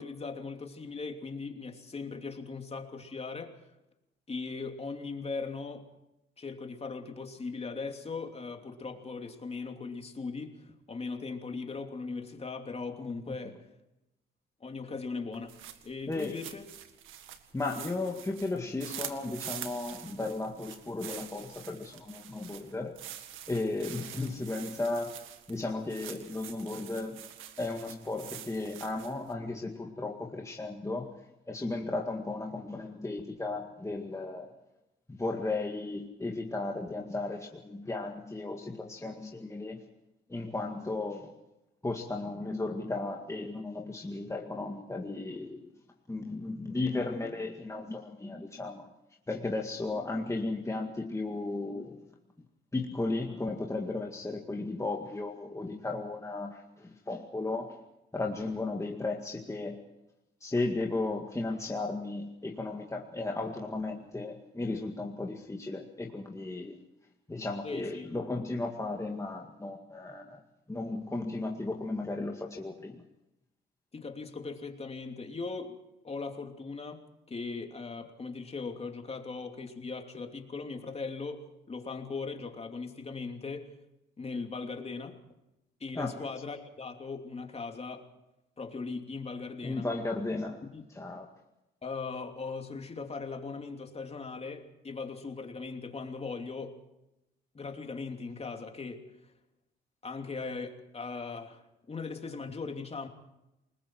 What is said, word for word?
utilizzata è molto simile e quindi mi è sempre piaciuto un sacco sciare e ogni inverno cerco di farlo il più possibile. Adesso eh, purtroppo riesco meno con gli studi, ho meno tempo libero con l'università, però comunque ogni occasione è buona. E tu Eh, invece? ma io più che lo sci sono, diciamo, dal lato puro della forza perché sono uno snowboarder e di conseguenza diciamo che lo snowboard è uno sport che amo, anche se purtroppo crescendo è subentrata un po' una componente etica del vorrei evitare di andare su impianti o situazioni simili in quanto costano un'esorbità e non ho la possibilità economica di mm, vivermele in autonomia, diciamo, perché adesso anche gli impianti più piccoli, come potrebbero essere quelli di Bobbio o di Carona, di Popolo, raggiungono dei prezzi che se devo finanziarmi economica, eh, autonomamente mi risulta un po' difficile e quindi diciamo Sì, che lo sì. continuo a fare ma non, eh, non continuativo come magari lo facevo prima. Ti capisco perfettamente. Io ho la fortuna che, eh, come ti dicevo, che ho giocato a hockey su ghiaccio da piccolo, mio fratello lo fa ancora e gioca agonisticamente nel Val Gardena e la Ah, squadra gli ha dato una casa proprio lì in Val in Gardena. Val Gardena. Ciao. Uh, ho- sono riuscito a fare l'abbonamento stagionale e vado su praticamente quando voglio, gratuitamente in casa, che anche eh, uh, una delle spese maggiori, diciamo,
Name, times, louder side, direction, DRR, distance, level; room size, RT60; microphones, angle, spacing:
voice 1, 0.0-3.6 4.3-5.8 6.4-10.5 10.9-13.5 14.6-16.7 67.6-68.1 73.9-75.8 76.0-77.0 77.3-83.7 84.2-85.2 85.8-88.0 88.6-89.9 90.6-90.8 91.8-96.8 97.5-99.0 100.0-103.1, left 4 dB, 30° left, 4 dB, 2.9 m, -39 dB
sound 1, 15.3-29.3, right 10 dB, 90° right, 1.8 m, -46 dB
voice 2, 16.1-16.4 17.5-23.0 23.5-25.2 25.5-27.2 27.6-31.1 31.5-34.5 35.1-39.8 40.3-41.3 41.8-45.7 46.1-48.9 49.3-52.0 52.7-57.8 58.1-59.8 60.4-66.8 67.3-70.4 70.7-73.0 85.9-86.2 89.6-90.6 90.9-91.3, left 2 dB, 15° left, 1 dB, 2.0 m, -35 dB
28.5 x 20.5 x 4.7 m, 0.92 s
cardioid pair, 90°, 20 cm